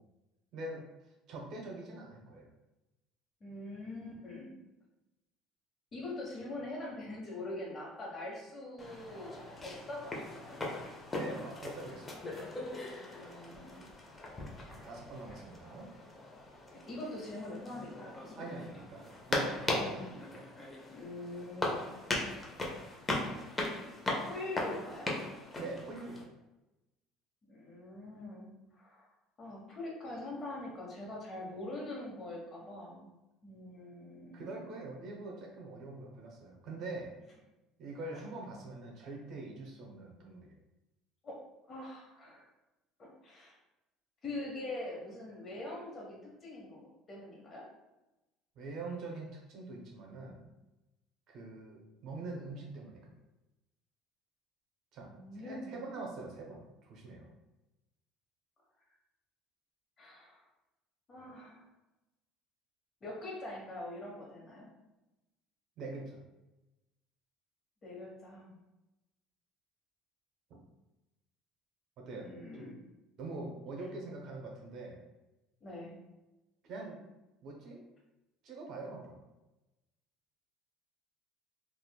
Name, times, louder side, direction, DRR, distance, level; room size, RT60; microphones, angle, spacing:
voice 1, 0.5-0.8 1.3-2.5 11.1-12.2 14.7-15.9 18.4-20.1 20.3-20.4 25.6-26.3 34.3-37.1 37.8-40.6 48.6-50.5 51.3-53.1 54.9-55.1 55.3-57.3 65.8-66.2 70.5-70.6 72.0-72.3 72.6-72.7 73.2-75.0 76.6-77.0 77.4-77.8 78.4-79.2, right 2 dB, 60° right, -1 dB, 0.9 m, -44 dB
voice 2, 3.4-4.6 5.9-10.6 12.9-13.9 16.7-18.5 19.8-20.3 20.9-21.9 22.7-22.9 24.2-25.1 27.5-29.1 29.4-33.1 33.4-34.6 41.2-42.4 43.0-43.5 44.2-47.7 55.1-55.8 60.0-60.4 61.1-61.6 63.0-64.7 67.8-68.6 72.1-72.8 75.6-76.0, left 2 dB, 40° left, -3 dB, 1.1 m, -44 dB
sound 1, 8.8-26.2, left 2 dB, 20° left, 0.8 m, -39 dB
3.6 x 2.4 x 2.3 m, 1.0 s
supercardioid pair, 85°, 0 cm